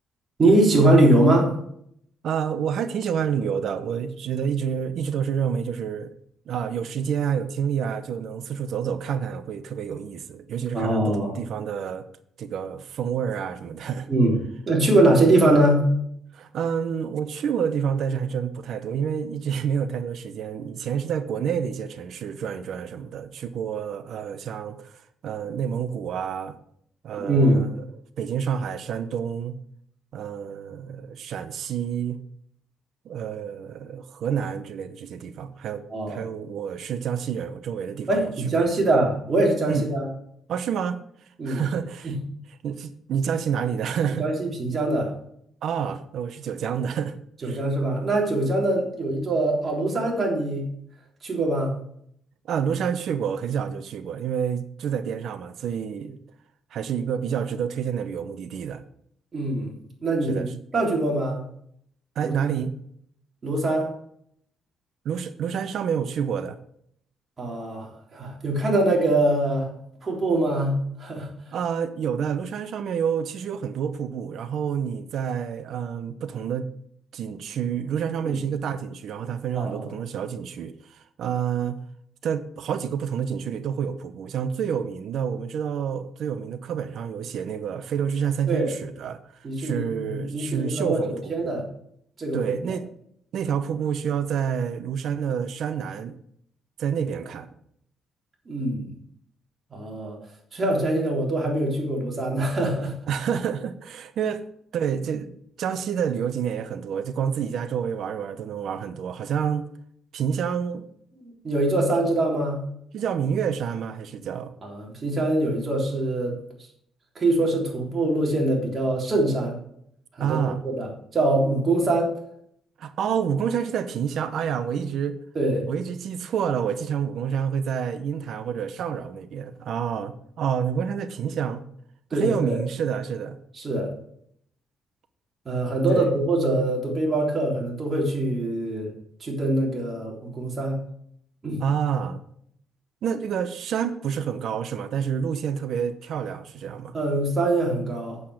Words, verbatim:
你喜欢旅游吗？啊，我还挺喜欢旅游的。我觉得一直一直都是认为，就是啊，有时间啊，有精力啊，就能四处走走看看，会特别有意思。尤其是看看不同地哦，方的这个风味儿啊什么的。嗯，那去过哪些地方呢？嗯，我去过的地方，但是还真不太多，因为一直也没有太多时间。以前是在国内的一些城市转一转什么的，去过呃像呃内蒙古啊，呃嗯，北京、上海、山东，呃陕西，呃河南之类的这些地方，还有还有哦，我是江西人，我周围的地方也哎，你江去过。西的，我也是江西嗯，的。哦，是吗？嗯，你你江西哪里的？我江西萍乡的。哦，那我是九江的。九江是吧？那九江的有一座哦庐山，那你去过吗？啊，庐山去过，很小就去过，因为就在边上嘛，所以还是一个比较值得推荐的旅游目的地的。嗯，那是的，是。你上去过吗？哎，庐山，哪里？庐山庐山庐山上面有去过的。啊，有看到那个瀑布吗？啊，有的。庐山上面有，其实有很多瀑布，然后你在嗯不同的景区，庐山上面是一个大景区，然后它分成很多不同的哦，小景区。呃，在好几个不同的景区里都会有瀑布。像最有名的，我们知道最有名的课本上有写那个飞流直下三千尺对，的你是已是已经是是秀峰瀑布。破九天的这个瀑对，那布。那条瀑布需要在庐山的山南，在那边看。嗯，哦，虽然我相信的，我都还没有去过庐山呢。因为对，这江西的旅游景点也很多，就光自己家周围玩一玩都能玩很多。好像萍乡有一座山知道吗？是叫明月山吗？还是叫啊，萍乡有一座是可以说是徒步路线的比较圣山，很多徒步啊？的，叫武功山。哦，武功山是在萍乡。哎呀，我一直我对，一直记错了，我记成武功山会在鹰潭或者上饶那边。哦哦，武功山在萍乡，对很有名。对对，是的，是的。是。呃，很多的徒对。步者的背包客可能都会去去登那个武功山。啊，那这个山不是很高是吗？但是路线特别漂亮，是这样吗？呃，山也很高。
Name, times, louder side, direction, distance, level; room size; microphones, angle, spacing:
voice 1, 0.4-1.6 10.7-11.4 14.1-15.9 27.2-27.7 35.9-36.2 38.1-40.1 41.4-41.6 42.0-42.2 44.1-45.1 47.4-50.7 51.2-51.8 59.3-61.4 62.2-62.3 63.4-63.9 67.4-69.7 70.0-71.3 78.2-78.4 79.5-79.9 88.5-88.7 89.4-91.7 92.2-92.8 98.5-99.0 99.7-100.2 100.5-103.0 111.2-112.6 114.6-116.4 117.2-119.6 120.2-122.1 125.4-125.7 132.1-132.6 133.6-133.9 135.5-138.9 139.2-140.8 141.4-141.6 146.9-148.2, right 1 dB, 40° right, 3.6 m, -23 dB
voice 2, 2.2-6.1 6.5-12.0 12.4-14.1 16.3-26.6 27.0-27.7 28.2-29.6 30.1-32.2 33.0-38.3 38.6-38.7 39.7-39.8 40.5-41.0 41.5-42.1 42.6-44.2 45.6-47.2 47.4-47.6 52.5-56.2 56.7-58.8 60.3-60.5 62.2-62.7 65.0-66.6 71.5-76.7 77.1-81.8 82.2-89.2 89.6-91.6 92.3-92.9 93.3-96.1 96.8-97.5 103.1-104.4 104.7-105.3 105.6-109.7 110.1-110.9 112.9-114.5 120.2-120.6 122.8-125.2 125.7-131.6 132.1-133.4 135.9-136.1 141.6-142.2 143.0-146.9, right 7 dB, 70° right, 0.9 m, -28 dB
8.4 x 7.7 x 5.0 m
cardioid pair, 90°, 0 cm